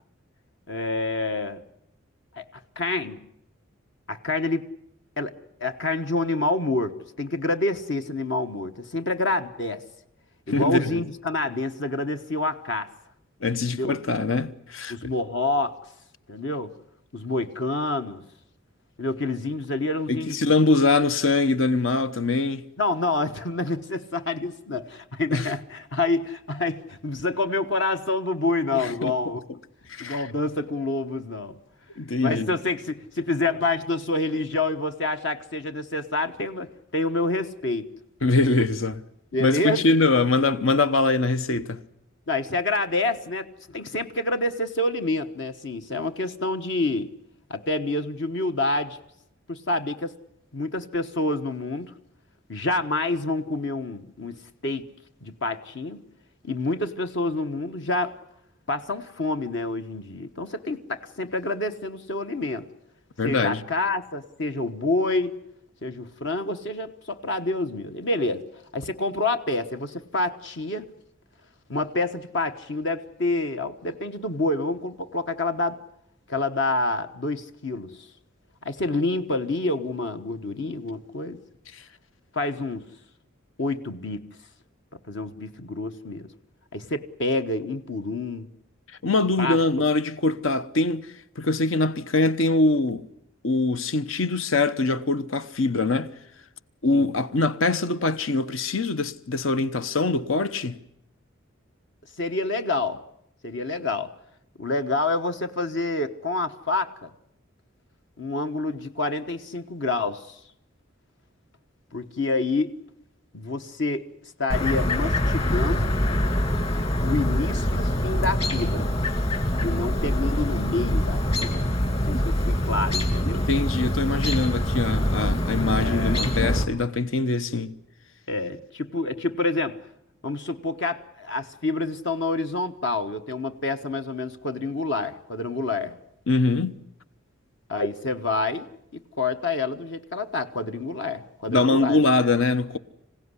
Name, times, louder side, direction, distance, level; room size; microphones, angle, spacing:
voice 1, 0.7-1.6 2.4-2.5 2.8-3.2 4.1-4.6 5.2-5.3 5.6-9.8 10.5-12.9 13.7-14.0 14.9-15.8 16.3-16.7 17.1-18.2 19.0-20.4 22.8-29.4 30.0-31.6 32.2-37.9 39.3-39.8 42.3-47.1 47.5-49.0 49.5-50.1 50.5-51.9 52.5-54.3 54.6-54.8 55.2-56.0 56.4-58.2 58.7-62.6 63.2-65.4 65.8-70.8 71.7-75.8 76.3-77.9 78.6-81.4 82.3-82.8 83.6-84.2 85.1-86.3 86.7-88.4 89.4-89.8 96.9-97.1 102.2-103.0 103.4-104.1 104.6-107.1 108.2-110.4 111.9-112.7 113.3-114.0 114.4-115.9 117.0-118.9 119.6-121.7 122.1-123.5 125.8-126.2 128.3-129.8 130.2-136.0 137.7-138.7 138.9-142.0, left 2 dB, 65° left, 1.2 m, -27 dB
voice 2, 10.5-11.0 13.4-15.1 20.1-22.6 25.3-25.5 28.7-29.3 29.9-30.3 32.0-32.5 38.2-39.0 39.4-41.8 63.2-63.6 81.7-81.8 89.0-93.0 93.4-96.1 96.8-100.8 123.2-127.8 136.3-136.8 141.5-142.8, left 3 dB, 80° left, 1.0 m, -23 dB
Chirp tweet, 114.5-126.6, left 1 dB, 30° left, 2.4 m, -24 dB
26.0 x 17.0 x 9.8 m
head